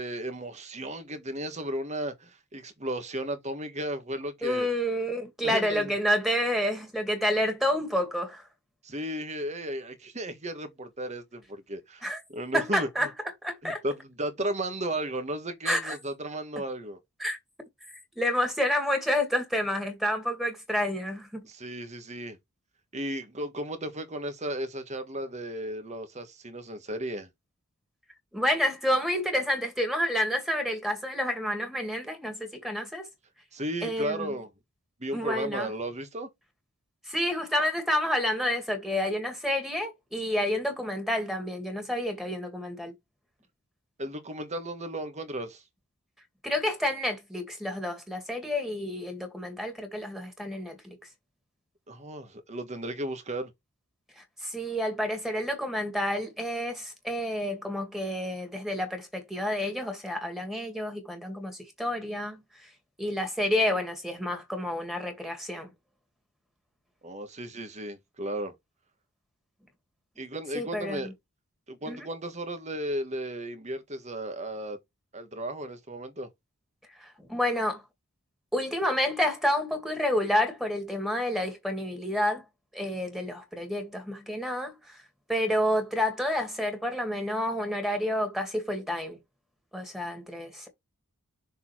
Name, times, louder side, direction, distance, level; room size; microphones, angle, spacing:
voice 1, 0.0-4.7 5.4-5.9 8.8-13.1 13.6-17.0 21.4-22.4 22.9-27.3 33.5-34.5 35.0-36.3 44.0-45.6 51.9-53.5 67.0-68.5 70.2-71.1 71.7-74.8 75.1-76.3, right 1 dB, 30° right, 1.7 m, -35 dB
voice 2, 4.4-8.4 12.0-12.2 12.5-13.1 13.4-13.8 15.6-16.0 17.2-17.4 18.2-21.4 28.3-33.1 33.8-34.3 35.1-35.7 37.1-42.9 46.4-51.0 54.2-62.4 63.0-65.7 70.5-71.0 71.9-72.0 77.0-77.8 78.5-82.4 82.7-85.0 85.3-89.2 89.7-90.7, left 1 dB, ahead, 2.5 m, -29 dB
6.7 x 4.4 x 4.7 m
head